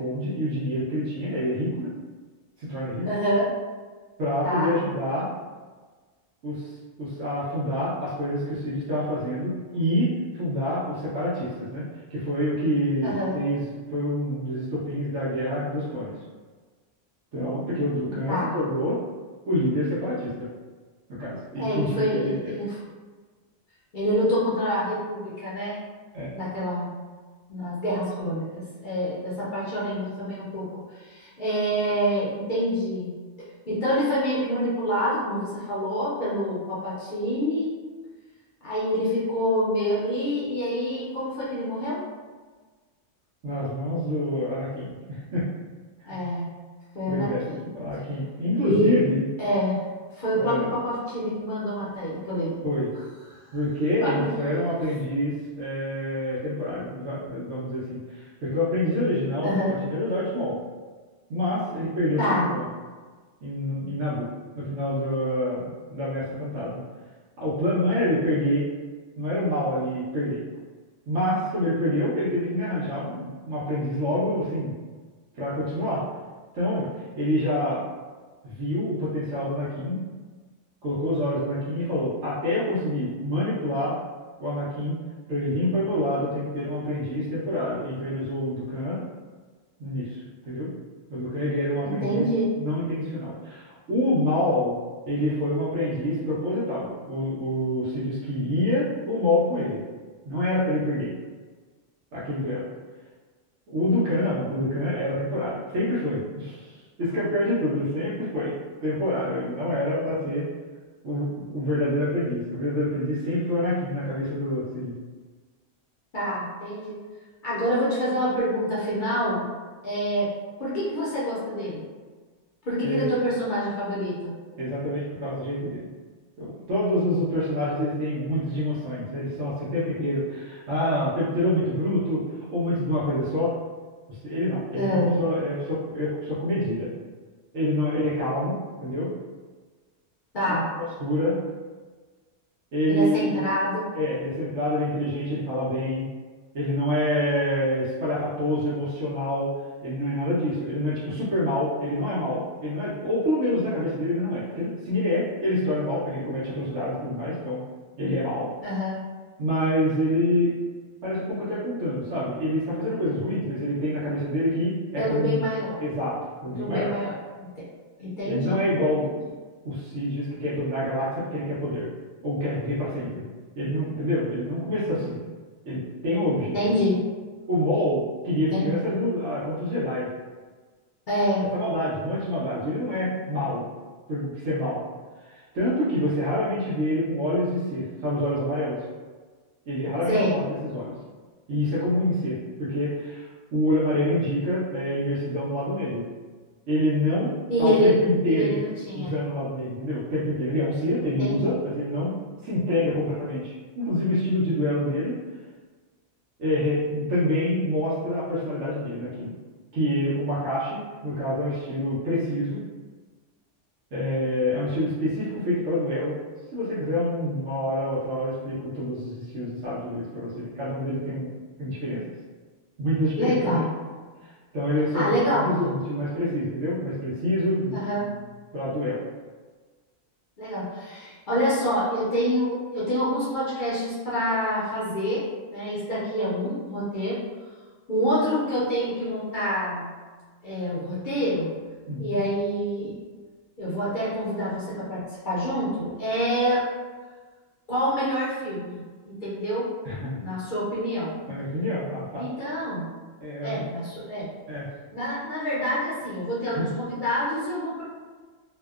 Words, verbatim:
onde eu dinheiro que ele tinha, né, ele é rico, né? Se torna rico, Aham. para poder Tá. ajudar os, os, a fundar as coisas que os filhos estavam fazendo e fundar os separatistas, né? Que foi o que Aham. fez, foi um dos estopins da Guerra dos Clones. Então, porque o Dukan se Tá. tornou o líder separatista, no caso. E É, ele foi. conseguiu. Ele, ele lutou contra a República, né? É. Naquela, nas guerras crônicas. É, dessa parte eu lembro também um pouco. É, entendi. Então ele foi meio que manipulado, como você falou, pelo Palpatine. Aí ele ficou meio ali. E aí, como foi que ele morreu? Nas mãos do Anakin. É, foi o Anakin. Anakin. Inclusive. E, é, foi o próprio é, Palpatine que mandou matar ele, que eu lembro. Foi. Porque ele era um aprendiz é, temporário, vamos dizer assim. Porque o aprendiz original era o Darth Maul. Mas ele perdeu tá. o em, em Naboo, no final do, da Ameaça Fantasma. O plano não era ele perder, não era mal ali perder. Mas quando ele perdeu, ele teve que arranjar um, um aprendiz logo, assim, para continuar. Então, ele já viu o potencial do Anakin, colocou os olhos no Anakin e falou: até eu conseguir manipular o Anakin para ele vir para o meu lado, eu tenho que ter um aprendiz temporário. Então ele usou o Dukan nisso, entendeu? O Dukan era um aprendiz Entendi. não intencional. O Maul, ele foi um aprendiz proposital. O, o Sidious queria o Maul com ele. Não era para ele perder aquele duelo. O Dukan, o Dukan era temporário. Sempre foi. Esse que é o pior de tudo, sempre foi temporário. Ele não era para ser o, o verdadeiro aprendiz. O verdadeiro aprendiz sempre foi Anakin na cabeça do Sidious. Tá, entendi. Agora eu vou te fazer uma pergunta final. É, por que, que você gosta dele? Por que, que ele é o teu personagem favorito? Exatamente por causa do jeito dele. Todos os personagens eles têm muitas emoções. Eles são assim o tempo inteiro. Ah, o tempo inteiro muito bruto, ou muito de uma coisa só. Ele não. Ele é uma pessoa, é só, é só comedida. Ele, não, ele é calmo, entendeu? Tá. Postura. Ele, ele é centrado. É, ele é centrado, ele é inteligente, ele fala bem. Ele não é espalhafatoso, emocional, ele não é nada disso. Ele não é tipo super mal, ele não é mal, ele não é, ou pelo menos na cabeça dele ele não é. Porque se ele é, ele se torna mal, porque ele comete atrocidades e tudo mais, então ele é mal. Uhum. Mas ele parece um pouco até contando, sabe? Ele está fazendo coisas ruins, mas ele tem na cabeça dele que é um bem maior. Exato, um bem maior. maior. Entendi. Ele não é igual o Sidious que quer dominar a galáxia porque ele quer poder, ou quer viver para sempre. Ele não, entendeu? Ele não começa assim. Ele tem um objetivo. Entendi. O Maul queria vingança contra os Jedi. É. Essa maldade, um monte de maldade. Ele não é mal, por ser mal. Tanto que você raramente vê ele com olhos de ser, sabe os olhos amarelos? Ele raramente mostra esses olhos. E isso é comum em ser, porque o olho amarelo indica é, imersidão no lado negro. Ele não está o tempo inteiro usando o lado negro, entendeu? O tempo inteiro. Ele é um ser, ele Entendi. usa, mas ele não se entrega completamente. Inclusive o estilo de duelo dele É, também mostra a personalidade dele aqui. Que o Makashi, no caso, é um estilo preciso, é, é um estilo específico feito para o duelo. Se você quiser, uma hora, outra hora, eu explico todos os estilos, sabe, para você. Cada um deles tem, tem diferenças. Muitas diferenças. Legal. Então ele é um ah, estilo mais preciso, entendeu? Mais preciso uhum. para duelo. Legal. Olha só, eu tenho, eu tenho alguns podcasts para fazer. Esse daqui é um, um roteiro. O outro que eu tenho que montar é o roteiro, e aí eu vou até convidar você para participar junto, é qual o melhor filme, entendeu? Na sua opinião. Na minha opinião, tá. Então, é, é, é, é. é. Na, na verdade, assim, eu vou ter alguns convidados e eu vou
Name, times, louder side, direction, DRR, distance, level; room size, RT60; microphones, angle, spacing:
voice 1, 0.0-1.9 2.6-3.1 4.2-5.3 6.4-11.9 12.1-16.1 17.3-19.0 19.5-20.5 21.1-22.5 26.1-26.3 43.4-45.4 46.1-46.2 47.1-47.4 47.7-49.2 50.4-50.7 52.6-52.9 53.5-59.5 59.8-60.6 61.3-62.6 63.4-64.3 64.6-66.8 67.4-68.7 69.2-70.4 71.1-74.7 75.3-76.0 76.5-77.8 78.4-80.0 80.8-84.0 84.4-85.0 85.3-89.0 89.8-90.7 91.1-92.2 92.6-94.8 95.1-99.8 100.2-101.1 102.1-102.6 103.7-108.5 108.8-110.4 111.0-114.9 122.8-123.0 124.6-125.9 126.4-133.5 134.1-136.9 137.5-139.1 140.8-141.4 142.7-143.4 143.9-146.1 146.5-149.5 149.8-157.6 158.0-158.5 159.4-160.5 161.0-165.5 165.8-167.0 168.2-169.1 169.6-171.9 172.2-173.2 173.6-175.2 175.6-176.8 177.5-180.1 181.5-183.7 184.1-184.8 185.3-188.8 189.7-190.9 191.5-196.0 196.7-198.6 198.9-202.1 202.4-205.2 206.4-209.3 209.7-212.6 213.9-216.2 216.5-221.3 221.6-222.0 222.8-223.6 224.2-228.1 228.5-229.0 241.9-242.2 249.8-250.2 251.2-252.3 253.2-253.6 254.5-254.7 256.5-256.7, left 1 dB, 85° right, -9 dB, 1.0 m, -27 dB
voice 2, 3.0-3.5 4.4-4.7 13.0-13.4 18.0-18.5 21.6-22.8 23.9-25.8 26.3-26.9 27.5-33.1 33.7-37.7 38.6-42.0 46.0-46.5 46.9-47.7 48.6-48.9 49.4-49.8 50.1-52.6 54.0-54.3 59.4-59.7 62.2-62.5 91.8-92.5 116.1-117.0 117.4-119.5 119.8-120.3 120.6-121.8 122.7-124.3 134.7-135.2 140.3-140.7 142.9-143.9 158.6-159.0 165.0-165.8 166.6-167.1 167.4-167.6 168.0-168.6 176.5-177.0 178.5-178.7 181.1-181.5 190.1-190.3 197.5-197.9 198.3-199.2 201.2-201.5 223.2-223.7 224.9-225.5 227.7-228.1 230.4-235.2 235.5-237.2 237.9-239.9 240.4-241.5 242.0-243.0 243.6-246.7 247.7-249.7 250.1-251.2 252.2-252.9 253.4-254.3 254.9-257.8, equal, 50° left, -8 dB, 0.7 m, -26 dB
2.6 x 2.1 x 2.3 m, 1.4 s
omnidirectional pair, 1.2 m